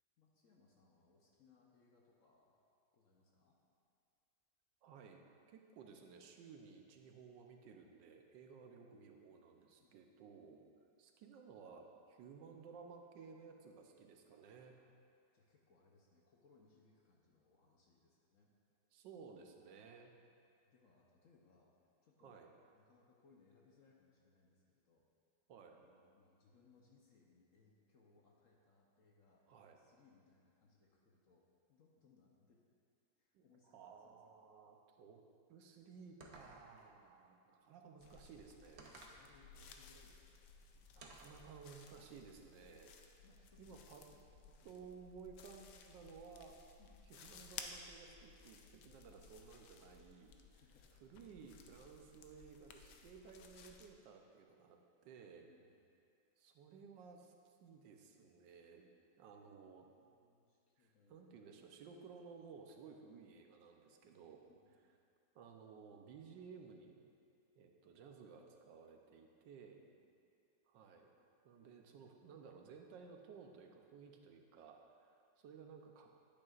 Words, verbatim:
松山さんはお好きな映画とかございますか？はい。結構ですね、週にいち、にほんは見てるんで、映画はよく見る方なんですけど、好きなのはヒューマンドラマ系のやつが好きですかね。じゃあ結構あれですね、心に響く感じのお話ですよね。そうですね。では、例えば、ちょっはい。となかなかこういうの選びづらいかもしれないんですけれど、はい。あの、まあ、自分の人生に影響を与えた映画ベストはい。スリーみたいな感じでくくると、ど、どんなって思いつくのありますか？あー、トップスリーか。なかなか難しいですね。選び、選びづらいですよね。なかなか難しいですね。まあ、一つ今、パッと思い浮かんだのは、ヒューマンドラマ系が好きって言ってきながらそうなんじゃない、古いフランスの映画で死刑台のエレベーターっていうのがあって、それは好きですね。あの、地球外なんて言うんでしょう、白黒のもうすごい古い映画なんですけど、あの、ビージーエム に、えっと、ジャズが使われていて、はい。なので、その、なんだろう、全体のトーンというか雰囲気というか、それがなんかか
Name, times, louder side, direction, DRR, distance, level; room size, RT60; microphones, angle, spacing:
voice 1, 0.2-2.7 2.9-3.6 8.4-8.9 9.8-9.9 10.2-10.3 14.8-14.9 15.3-18.5 20.6-22.5 22.7-25.1 25.6-31.4 31.7-32.6 33.2-34.5 39.1-41.0 43.2-44.8 46.8-47.0 50.5-51.0 55.5-55.8 59.8-61.3 64.5-64.9 69.8-70.1, left 4 dB, 55° left, -2 dB, 1.0 m, -71 dB
voice 2, 4.8-10.6 11.0-14.8 18.9-20.1 22.2-22.5 25.5-25.8 29.5-29.8 33.3-33.4 33.7-35.2 35.5-38.9 41.0-42.9 43.6-44.0 44.6-46.6 47.1-50.3 51.0-55.5 56.4-58.9 59.2-59.9 60.8-64.4 65.3-67.1 67.5-69.8 70.7-71.1 71.4-76.1, right 5 dB, 85° right, 3 dB, 1.4 m, -57 dB
sound 1, 36.2-36.9 38.8-39.2 41.0-41.4, right 3 dB, 55° right, 0.8 m, -57 dB
sound 2, 38.0-53.9, left 6 dB, 75° left, 1.2 m, -58 dB
10.5 x 8.7 x 2.4 m, 2.4 s
omnidirectional pair, 2.0 m